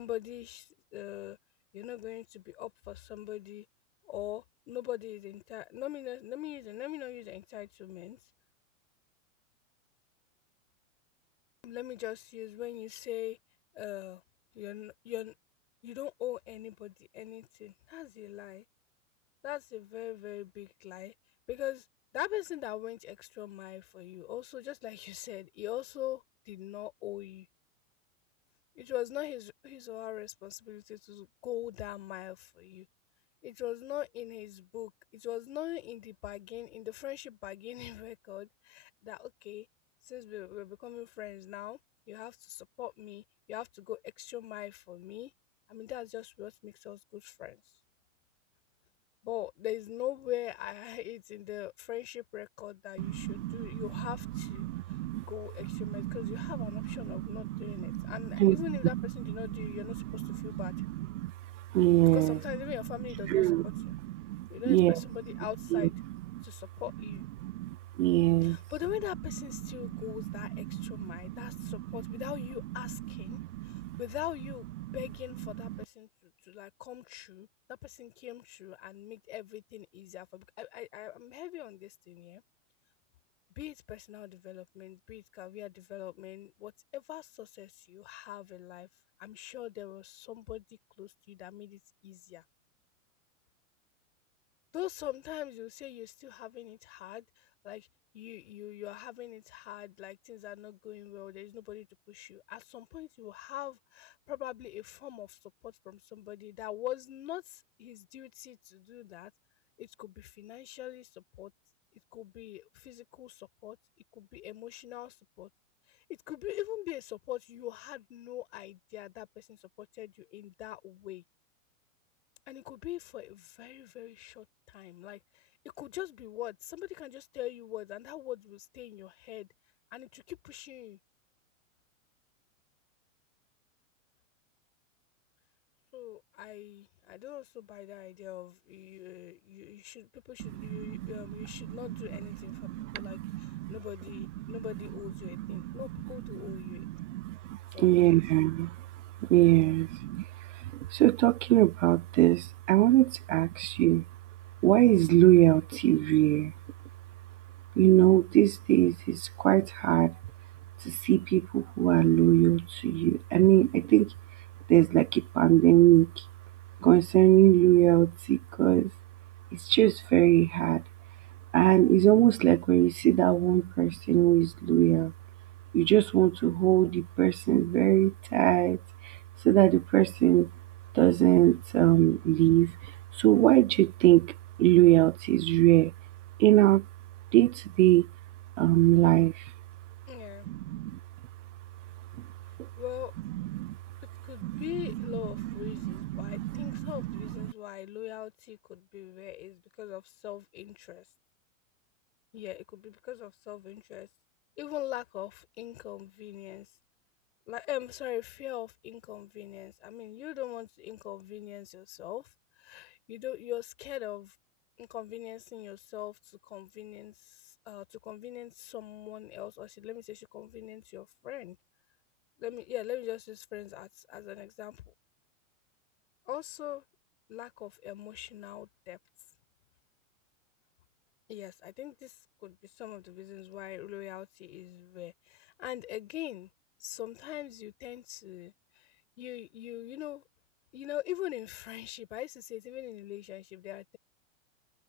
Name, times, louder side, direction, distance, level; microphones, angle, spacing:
voice 1, 0.0-1.4 1.7-3.6 4.0-8.2 11.6-13.4 13.7-14.2 14.5-15.3 15.8-18.6 19.4-21.1 21.5-21.8 22.1-27.5 28.8-32.9 33.4-39.7 40.0-41.8 42.1-45.3 45.7-47.6 49.2-54.7 55.2-60.7 62.1-63.9 64.5-65.9 66.4-67.2 68.4-74.7 74.9-82.4 83.6-88.9 89.2-90.6 91.0-92.4 94.7-97.2 97.6-97.9 98.1-105.4 105.6-109.3 109.8-111.5 112.1-113.8 114.1-115.5 116.1-121.2 122.5-125.4 125.8-129.5 129.9-131.0 135.9-146.9 147.7-148.2 149.5-149.8 190.1-190.5 192.8-193.1 194.2-201.0 202.3-204.1 204.6-206.7 207.5-212.3 212.6-214.3 214.8-221.6 222.4-224.9 226.3-226.8 227.3-229.0 231.3-232.2 232.4-236.5 236.8-238.9 239.2-240.2 240.7-244.0, left 15 dB, 60° left, 4.4 m, -42 dB
voice 2, 53.0-54.1 54.6-55.2 55.7-56.3 56.7-58.6 59.4-59.8 60.1-60.9 61.1-61.3 61.7-62.4 63.3-65.0 65.7-65.9 66.3-66.4 67.4-68.6 70.5-71.8 73.3-73.4 73.9-74.0 140.7-141.0 141.6-141.8 142.2-143.7 144.2-144.5 145.4-145.8 146.5-148.7 149.3-150.2 150.9-154.0 154.6-156.5 157.8-160.1 160.8-164.1 164.7-166.1 166.8-168.9 169.5-170.8 171.5-175.1 175.7-178.8 179.4-180.5 180.9-182.8 183.1-184.3 184.6-185.9 186.4-186.8 187.3-188.1 188.6-189.3 190.7-191.0 193.3-193.8 194.4-194.5 195.6-196.7, right 16 dB, 65° right, 0.6 m, -23 dB
supercardioid pair, 160°, 40 cm